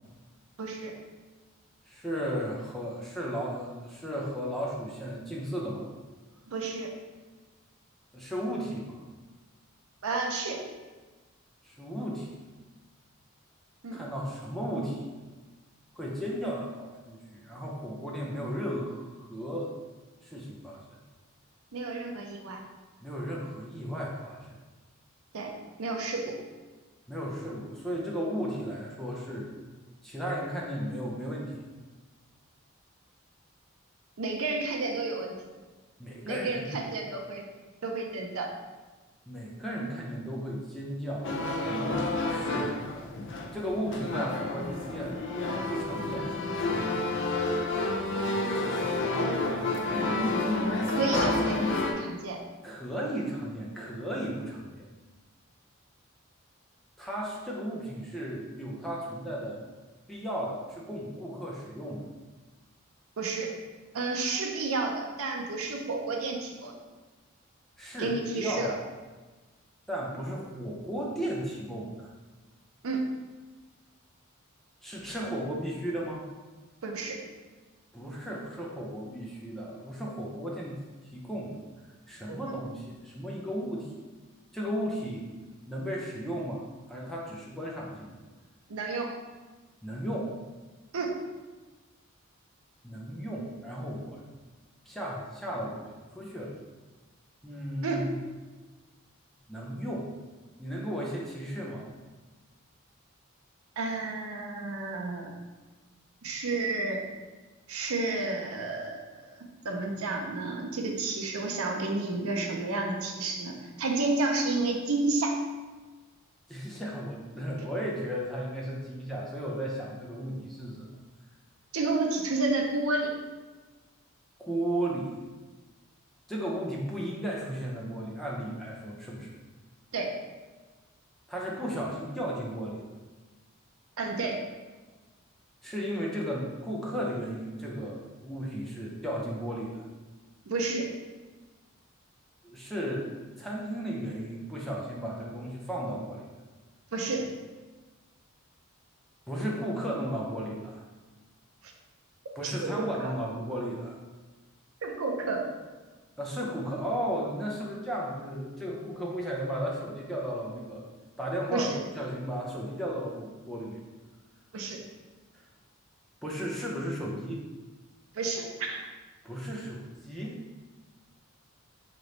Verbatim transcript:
不是，是和是老是和老鼠相近似的吗？不是，是物体吗？呃，是，是物体。看嗯，到什么物体会尖叫着跑出去，然后火锅店没有任何事情发生，没有任何意外，没有任何意外发生，对，没有事故，没有事故，所以这个物体来说是其他人看见没有没问题，每个人看见都有问题，每个每个人看见人看见都会都会尖叫，每个人看见都会尖叫，是这个物品在火锅店常见，可以常见，可以不常见，可以常见，可以不常见。它是这个物品是有它存在的必要的，是供顾客使用的。不是，嗯，是必要的，但不是火锅店提供的，给你是必要的，提示了，但不是火锅店提供的。嗯，是吃火锅必须的吗？不是，不是吃火锅必须的，不是火锅店提供的。什么东西？什么一个物体？这个物体能被使用吗？还是它只是观赏性？能用，能用，嗯，能用。然后我下下了我就出去了。嗯，嗯，能用。你能给我一些提示吗？嗯，是是怎么讲呢？这个提示，我想给你一个什么样的提示呢？它尖叫是因为惊吓，惊吓我，我也觉得它应该是惊吓，所以我在想这个物体是什么？这个物体出现在锅里，锅里，这个物体不应该出现在锅里，按理来说是不是？对，它是不小心掉进锅里的，嗯，对，是因为这个顾客的原因，这个物品是掉进锅里的，不是，是餐厅的原因不小心把这个东西放到锅里的，不是，不是顾客弄到锅里的，不是餐馆弄到锅里的。是顾客，啊，是顾客哦，那是不是这样？就是这个顾客不小心把他手机掉到了那个打电话的时候，不不是，小心把手机掉到了锅锅里面。不是，不是，是不是手机？不是，不是手机，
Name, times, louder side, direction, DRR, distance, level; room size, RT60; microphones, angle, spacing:
voice 1, 0.6-0.9 6.5-6.9 10.0-10.6 13.8-14.0 21.7-22.6 25.3-26.4 34.2-35.4 36.2-37.5 37.8-38.5 49.2-52.4 63.2-63.6 63.9-66.7 68.0-68.7 72.8-73.0 76.8-77.2 82.3-82.6 88.7-89.1 90.9-91.2 97.8-98.1 103.8-105.4 106.2-107.0 107.7-115.4 121.7-123.1 129.9-130.1 134.0-134.4 140.5-140.9 146.9-147.3 151.6-151.7 152.4-153.1 154.8-155.5 161.5-161.8 164.5-164.8 168.1-168.9, right 3 dB, 85° right, 2 dB, 0.6 m, -31 dB
voice 2, 1.9-5.9 8.1-9.0 11.6-12.4 13.9-15.1 15.9-19.7 20.2-21.0 23.0-24.6 27.1-29.5 30.0-31.6 36.0-36.8 39.3-41.3 41.6-43.2 43.5-45.2 45.7-46.2 52.6-54.9 57.0-59.6 60.1-62.0 67.8-68.8 69.9-72.1 74.8-76.2 77.9-80.8 81.1-81.6 82.1-83.9 84.5-85.3 85.7-86.6 86.9-88.1 89.8-90.3 92.8-94.3 94.9-96.5 97.4-98.2 99.5-100.1 100.6-101.9 116.5-120.9 124.4-125.1 126.3-129.4 131.3-132.8 135.6-139.8 142.4-146.3 149.3-150.8 152.4-153.9 156.2-160.8 161.2-163.8 166.2-167.4 169.2-170.4, equal, ahead, -4 dB, 0.5 m, -35 dB
sound 1, 41.2-51.9, left 2 dB, 55° left, 0.4 m, -30 dB
3.2 x 3.0 x 3.9 m, 1.3 s
head